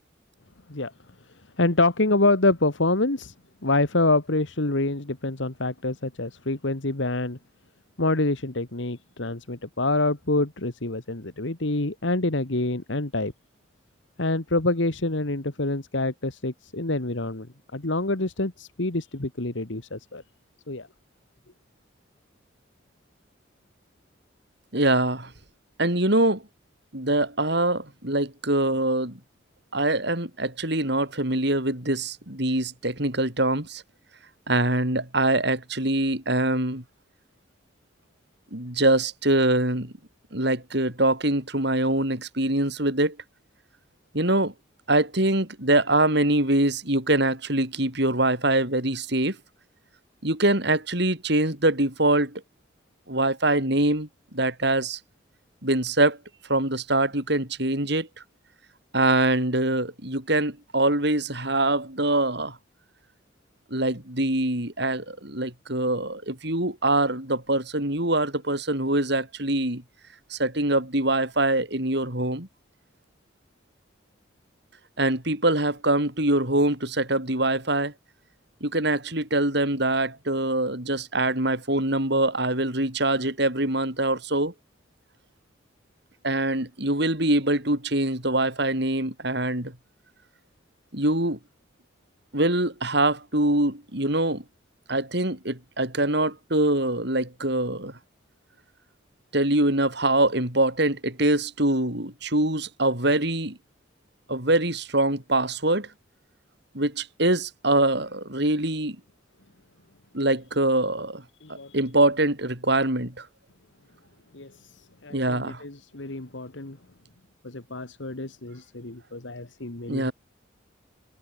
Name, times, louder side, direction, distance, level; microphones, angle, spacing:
voice 1, 1.6-3.3 3.6-7.4 8.0-13.3 14.2-17.5 17.7-20.2 20.7-20.9 111.4-111.8 114.3-116.8 117.4-120.1, left 2 dB, 65° left, 1.8 m, -26 dB
voice 2, 24.7-25.3 25.8-26.4 26.9-29.2 29.7-33.8 34.5-36.8 38.5-39.9 40.3-43.2 44.1-44.5 44.9-49.4 50.2-52.4 53.1-54.1 54.3-55.0 55.6-56.2 56.5-58.1 58.9-62.6 63.7-69.8 70.3-72.5 75.0-77.9 78.6-84.5 86.2-89.7 90.9-91.4 92.3-94.4 94.9-97.9 99.3-103.6 104.3-105.9 106.7-109.0 110.1-111.2 111.7-113.3 115.1-115.6 119.9-120.1, right 2 dB, 55° right, 5.8 m, -24 dB
head